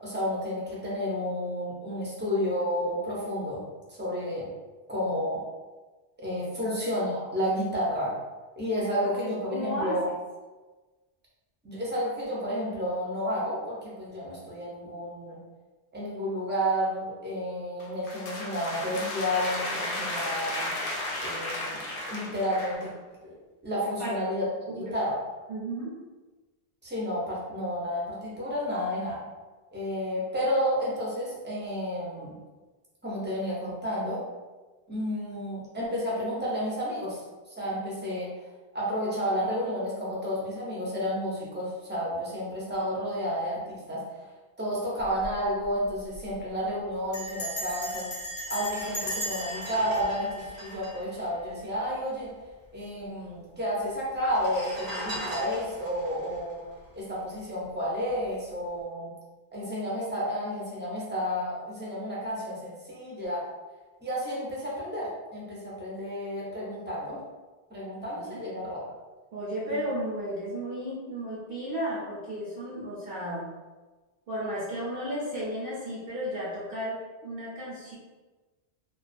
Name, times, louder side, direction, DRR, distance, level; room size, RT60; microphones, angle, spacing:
voice 1, 0.0-3.6 3.9-4.5 4.9-5.4 6.2-8.1 8.6-10.1 11.6-15.4 15.9-20.7 21.2-22.9 23.2-23.4 23.6-25.2 26.8-29.2 29.7-32.4 33.0-34.2 34.9-38.3 38.7-44.3 44.6-48.1 48.5-52.3 52.7-56.6 56.9-59.1 59.5-63.5 64.0-67.2 67.7-68.8 69.7-69.8, equal, 15° right, -6 dB, 0.5 m, -31 dB
voice 2, 9.2-10.0 24.0-24.1 24.7-24.9 25.5-25.9 68.2-68.4 69.3-73.5 74.3-77.9, equal, 65° right, -7 dB, 0.8 m, -34 dB
sound 1, 17.8-22.9, left 1 dB, 65° left, 0.7 m, -34 dB
Bell, 45.0-45.4 45.6-45.7 46.0-46.3 47.1-51.2, equal, 30° left, 0.7 m, -37 dB
sound 2, 48.5-52.2 52.5-52.6 52.8-53.5 54.1-57.6 58.1-58.3, right 1 dB, 85° right, 1.0 m, -40 dB
2.3 x 2.3 x 2.4 m, 1.2 s
omnidirectional pair, 1.1 m